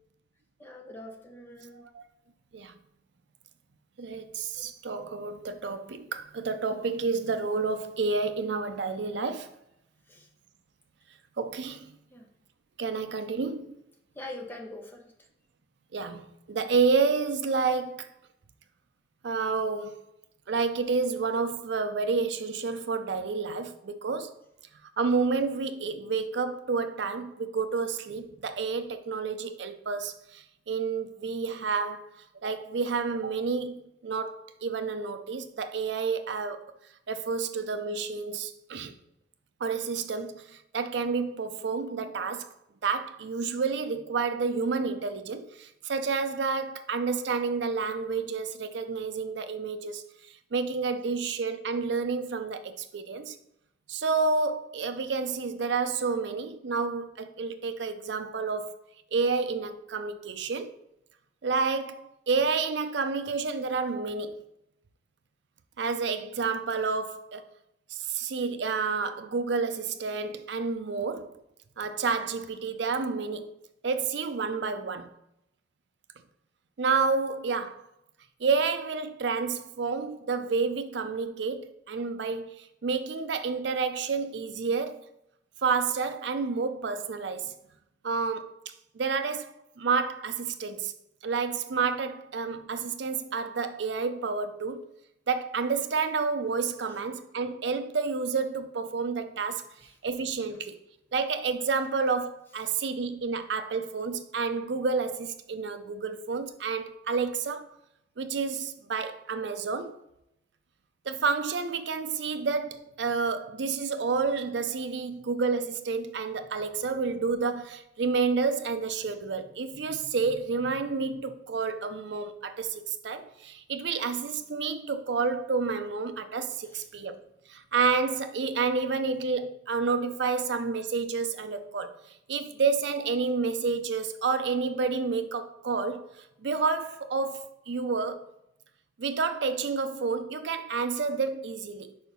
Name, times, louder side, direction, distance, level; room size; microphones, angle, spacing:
voice 1, 0.6-1.8 4.6-4.7 10.1-10.3 12.1-12.3 14.1-15.1 96.9-97.0 99.8-100.0 126.6-126.9, left 1 dB, 10° left, 0.8 m, -44 dB
voice 2, 4.0-9.5 11.4-11.9 12.8-13.8 15.9-18.1 19.2-20.0 20.5-24.3 25.0-32.1 32.4-36.7 37.1-39.0 39.6-42.5 42.8-50.0 50.5-53.4 53.9-58.8 59.1-60.7 61.4-64.4 65.8-67.5 67.9-71.3 71.8-73.5 73.8-75.1 76.8-77.8 78.4-85.0 85.6-87.5 88.0-88.5 88.9-90.9 91.2-94.9 95.3-99.7 100.0-100.8 101.1-107.7 108.2-110.0 111.1-127.1 127.5-131.9 132.3-136.1 136.4-138.2 139.0-141.9, right 4 dB, 70° right, 0.5 m, -29 dB
4.5 x 4.4 x 5.3 m
head